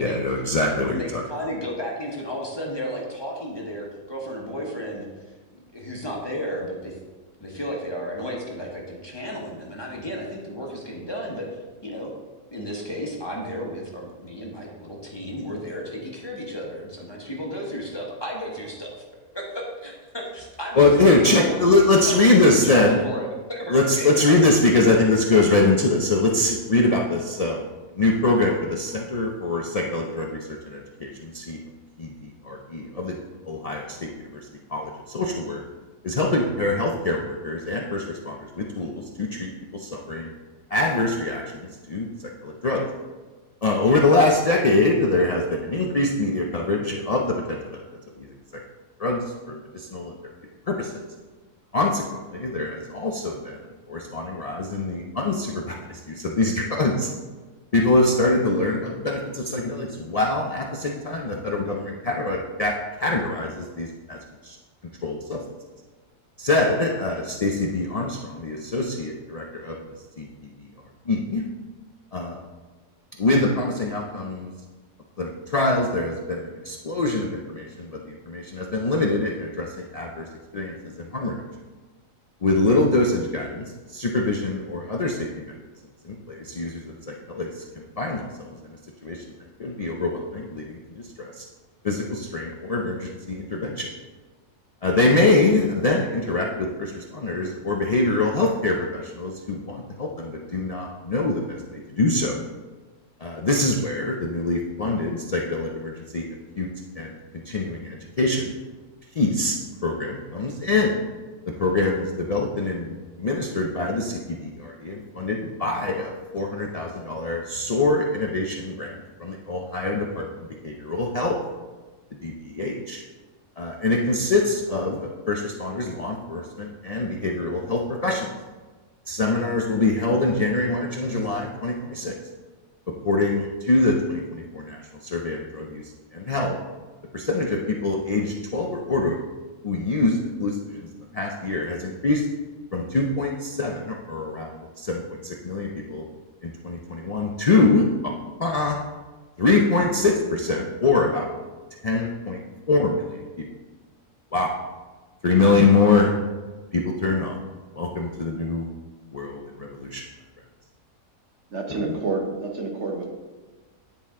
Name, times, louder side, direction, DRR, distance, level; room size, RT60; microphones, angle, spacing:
voice 1, 0.0-1.2 20.8-23.0 23.7-27.6 28.0-31.6 32.0-34.4 34.7-35.6 36.0-40.3 40.7-42.1 42.4-42.8 43.6-47.8 48.2-48.3 49.0-50.2 50.7-50.9 51.7-52.0 52.3-53.6 53.9-57.1 57.7-64.6 65.0-65.4 66.4-69.8 70.2-70.3 71.1-71.4 72.1-72.4 73.2-74.5 75.2-80.2 80.5-81.3 82.4-85.5 86.0-88.5 89.0-89.2 89.6-91.4 91.8-93.9 94.8-102.4 103.2-106.3 106.6-106.7 107.0-107.2 107.5-108.5 109.2-109.6 109.8-111.0 111.6-121.4 122.2-123.0 123.6-128.3 129.1-132.1 133.0-135.8 136.1-136.6 137.1-139.2 139.6-140.9 141.1-142.2 142.7-146.0 146.4-148.8 149.4-151.3 151.8-152.4 152.7-153.2 154.3-154.5 155.2-156.2 156.7-157.4 157.8-158.7 159.1-160.0 161.9-162.0, left 2 dB, 70° left, 0 dB, 0.3 m, -24 dB
voice 2, 0.7-5.1 5.7-7.0 7.4-12.1 12.5-19.0 19.3-21.6 22.0-24.3, equal, 20° left, -2 dB, 1.0 m, -33 dB
voice 3, 161.5-163.1, right 3 dB, 60° right, 2 dB, 1.2 m, -28 dB
9.8 x 4.2 x 3.6 m, 1.3 s
omnidirectional pair, 1.4 m